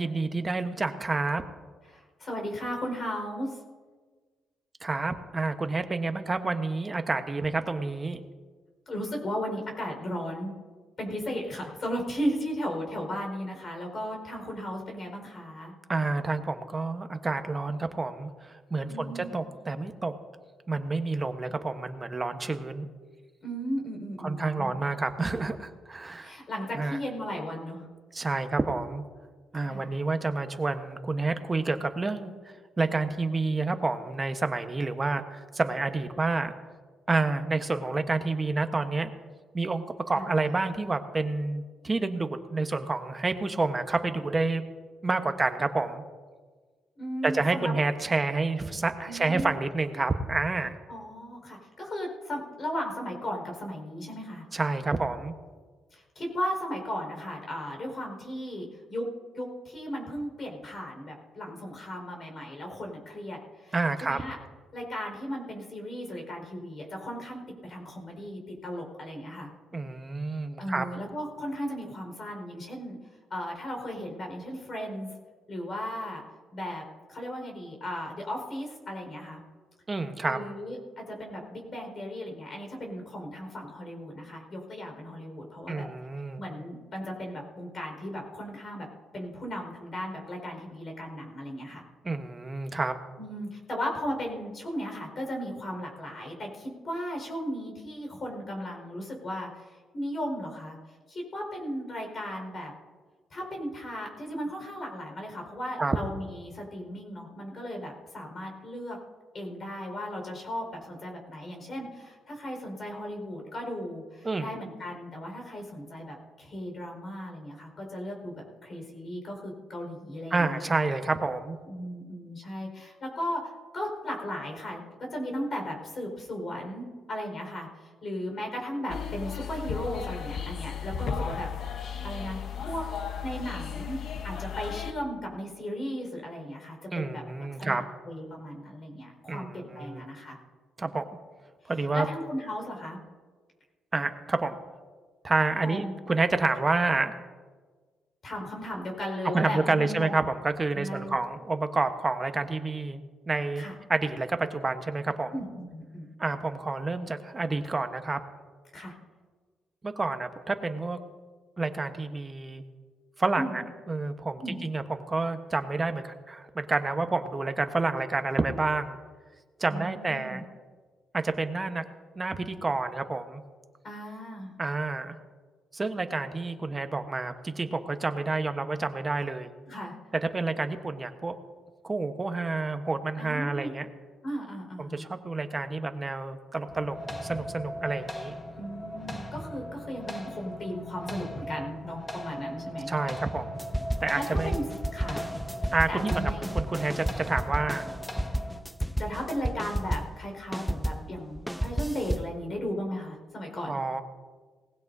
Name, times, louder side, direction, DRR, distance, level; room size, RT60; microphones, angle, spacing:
voice 1, 0.0-1.4 4.8-8.2 15.9-20.1 20.7-22.9 24.2-26.4 26.7-27.0 28.1-29.0 29.5-32.3 32.8-36.5 37.1-39.1 39.5-44.6 45.0-46.0 47.2-50.8 54.5-55.3 63.7-64.2 69.7-70.8 79.9-80.4 85.7-86.4 92.0-93.0 105.8-106.0 114.2-114.5 120.3-121.6 136.9-137.8 139.3-140.0 140.8-141.0 141.6-142.1 143.9-144.6 145.2-147.2 149.2-153.6 153.9-155.3 156.2-158.2 159.8-161.0 161.6-162.6 163.2-169.0 169.6-170.4 171.1-171.8 172.2-173.4 174.6-175.2 175.7-179.5 180.3-181.3 181.8-183.9 184.8-187.0 187.2-188.3 192.9-193.6 194.0-194.6 195.7-197.9 203.7-204.0, right 3 dB, 25° right, 8 dB, 1.1 m, -29 dB
voice 2, 1.9-3.6 8.9-10.6 11.0-15.7 18.9-19.4 23.4-24.7 26.2-27.9 29.5-29.9 40.1-40.3 47.0-47.7 49.0-49.5 50.9-54.4 55.9-59.1 59.3-64.4 64.7-69.5 70.6-73.0 73.3-75.1 75.5-76.2 76.5-76.8 77.1-79.4 80.2-85.9 86.4-88.9 89.1-91.8 93.2-100.8 101.1-102.7 103.3-109.0 109.3-120.7 121.6-132.8 133.2-134.0 134.2-137.2 137.6-140.4 141.9-143.0 145.6-145.9 148.2-150.1 150.7-151.1 153.6-153.7 155.3-156.1 158.7-158.9 163.4-163.6 164.4-164.7 169.7-170.4 173.8-174.5 179.6-180.0 183.1-183.7 184.2-185.1 188.6-192.9 194.1-194.6 194.9-195.2 195.9-196.5 199.0-203.8, equal, 45° left, 1 dB, 4.8 m, -36 dB
sound 1, 128.9-134.9, left 7 dB, 65° left, 1.0 m, -35 dB
sound 2, 186.7-198.6, equal, 20° left, 1.4 m, -39 dB
sound 3, 193.6-200.2 200.5-202.4, equal, ahead, 0.5 m, -32 dB
19.0 x 16.0 x 2.7 m, 1.5 s
cardioid pair, 90°, 0 cm